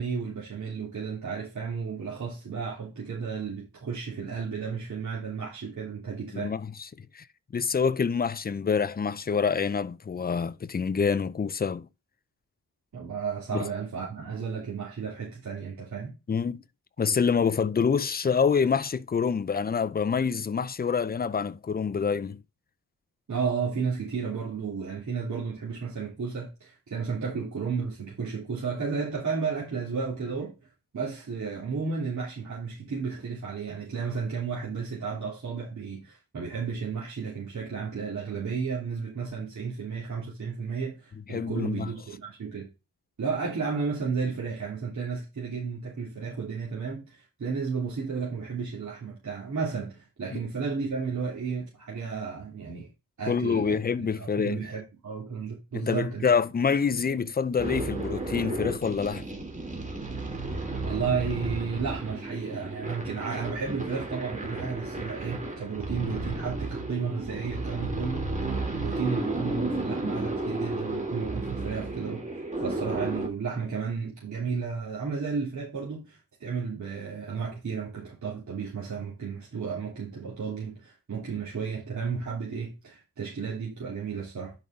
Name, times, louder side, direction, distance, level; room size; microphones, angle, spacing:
voice 1, 0.0-6.5 12.9-16.1 23.3-30.5 30.9-42.7 43.2-52.9 53.2-56.2 60.8-68.2 68.7-72.2 72.6-84.5, right 5 dB, 55° right, 3.2 m, -33 dB
voice 2, 6.3-7.2 7.5-11.9 13.5-13.7 16.3-16.6 17.0-22.4 41.3-41.9 50.3-50.4 53.2-54.6 55.7-59.2, left 6 dB, 25° left, 0.5 m, -26 dB
sound 1, 57.6-73.3, right 2 dB, 20° right, 3.1 m, -33 dB
10.5 x 5.4 x 3.7 m
wide cardioid pair, 155°, 35 cm